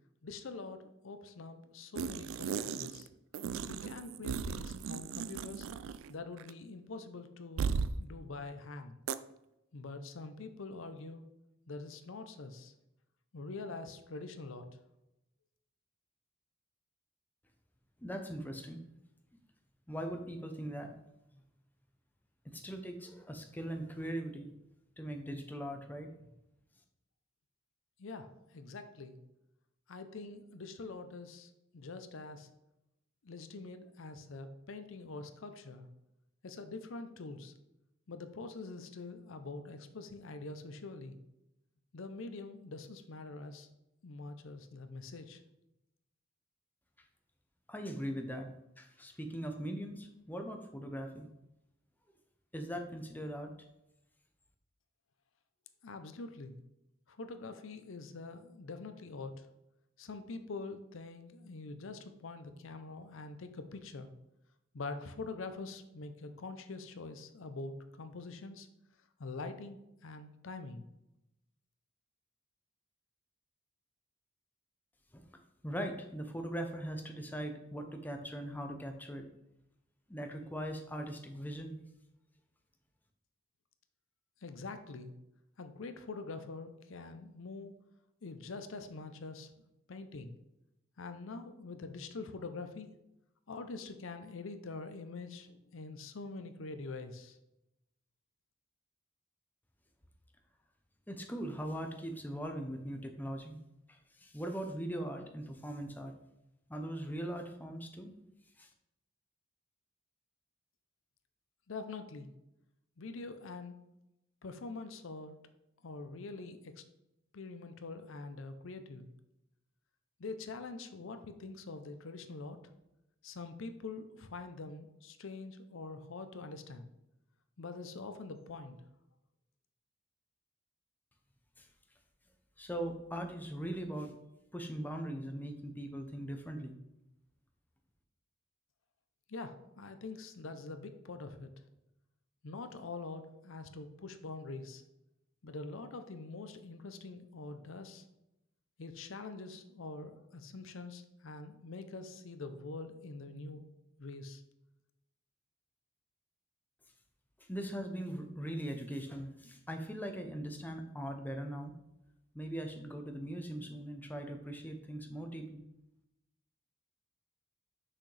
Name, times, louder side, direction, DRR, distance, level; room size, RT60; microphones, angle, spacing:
voice 1, 0.2-3.1 3.7-5.7 6.1-9.0 9.7-11.2 11.7-12.7 13.3-14.7 28.0-29.2 29.9-32.5 33.2-35.9 36.4-37.5 38.1-41.2 41.9-43.7 44.0-45.4 55.8-56.6 57.1-59.5 60.0-64.1 64.7-68.7 69.2-70.8 84.4-85.1 85.6-87.7 88.2-89.5 89.9-90.4 91.0-92.9 93.5-97.4 111.7-112.3 113.0-113.7 114.4-115.4 115.8-116.8 117.3-119.1 120.2-122.6 123.2-126.9 127.6-128.8 139.3-141.5 142.4-144.8 145.4-148.0 148.8-153.7 154.0-154.4, left 3 dB, 65° left, 9 dB, 0.6 m, -45 dB
sound 1, 2.0-3.1 3.3-6.1 6.4-6.5 7.6-8.0 9.1-9.2, right 6 dB, 70° right, 0.3 m, -36 dB
voice 2, 18.0-18.8 19.9-20.9 22.4-24.5 25.0-26.1 47.0-47.1 47.7-48.5 48.8-51.3 52.5-53.5 75.1-75.3 75.6-79.3 80.1-81.8 101.1-103.6 103.9-106.1 106.7-108.1 108.6-108.7 131.6-131.7 132.6-134.1 134.5-136.7 157.4-161.7 162.3-165.6, right 1 dB, 10° left, 4 dB, 0.6 m, -40 dB
6.3 x 5.8 x 3.3 m, 0.87 s
head